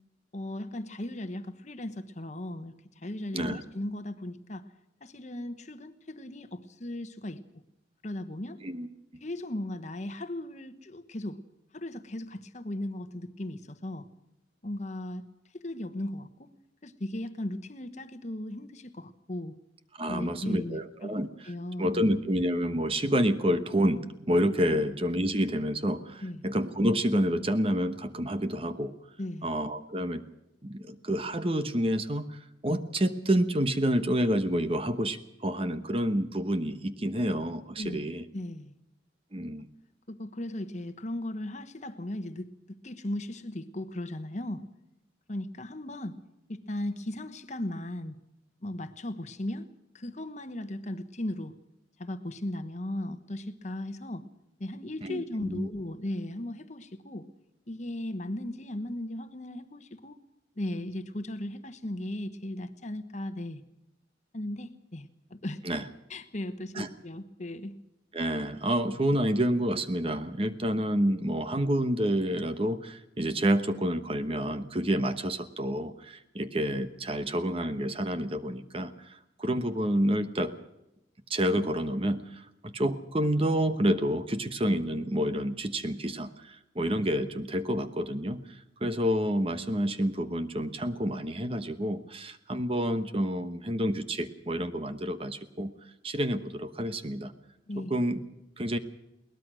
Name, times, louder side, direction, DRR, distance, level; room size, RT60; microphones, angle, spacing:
voice 1, 0.3-2.7 3.0-4.7 5.0-7.4 8.0-8.6 9.2-11.4 11.7-14.1 14.6-15.3 15.5-16.5 16.8-19.6 20.1-21.1 21.4-22.1 26.2-26.5 29.2-29.5 37.8-38.7 40.1-44.6 45.3-46.2 46.5-48.2 48.6-49.7 49.9-51.5 52.0-54.3 54.6-57.3 57.7-60.2 60.6-63.6 64.3-65.6 66.1-67.8 97.7-98.0, left 1 dB, 40° left, 10 dB, 1.1 m, -37 dB
voice 2, 20.0-21.3 21.8-28.9 29.4-30.2 30.6-38.2 39.3-39.7 55.0-55.7 65.6-65.8 66.8-66.9 68.1-80.5 81.3-95.7 96.0-97.3 97.8-98.2 98.6-98.8, equal, 30° right, 10 dB, 1.1 m, -29 dB
22.0 x 19.0 x 6.3 m, 0.90 s
head